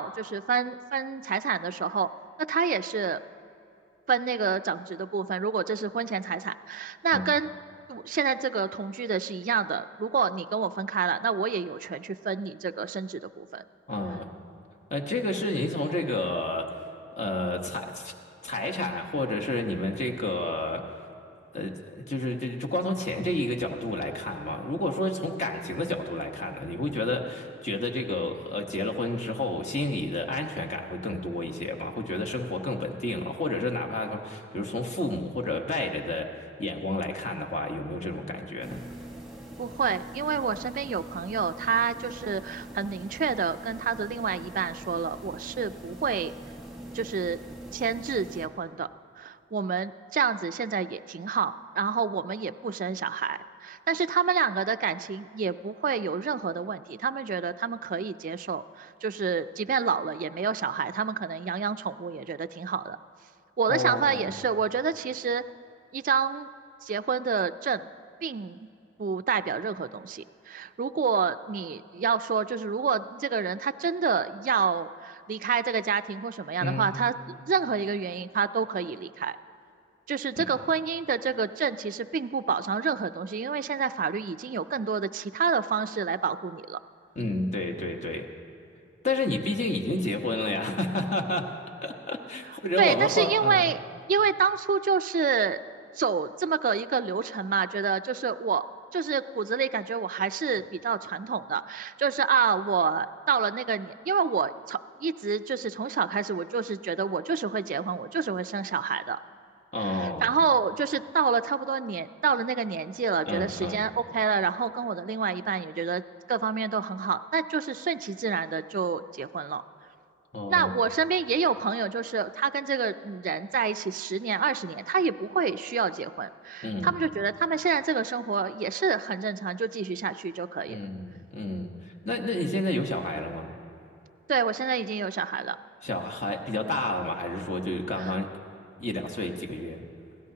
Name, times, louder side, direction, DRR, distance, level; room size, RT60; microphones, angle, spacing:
voice 1, 0.0-2.1 2.5-3.2 4.1-7.5 7.9-13.6 39.6-46.3 46.9-47.4 47.7-48.9 49.2-63.0 63.6-65.4 65.9-66.5 66.8-67.9 68.2-68.6 69.0-79.4 80.1-86.8 92.8-93.8 94.1-95.6 96.0-98.6 98.9-109.2 109.8-116.0 116.3-119.6 120.5-130.8 134.3-135.6 138.0-138.1, right 6 dB, 50° right, 13 dB, 0.3 m, -28 dB
voice 2, 13.9-14.2 14.9-16.7 17.2-18.1 18.4-20.8 21.5-36.3 36.6-38.8 63.7-64.4 76.6-76.9 80.4-80.5 87.1-88.3 89.0-91.4 91.8-93.7 109.7-110.2 113.3-113.8 120.3-120.7 126.6-126.9 130.7-131.7 132.0-133.5 135.8-138.3 138.8-139.8, left 2 dB, 40° left, 4 dB, 1.1 m, -30 dB
sound 1, 38.6-48.5, right 1 dB, ahead, 1.3 m, -43 dB
24.0 x 17.0 x 2.8 m, 2.6 s
head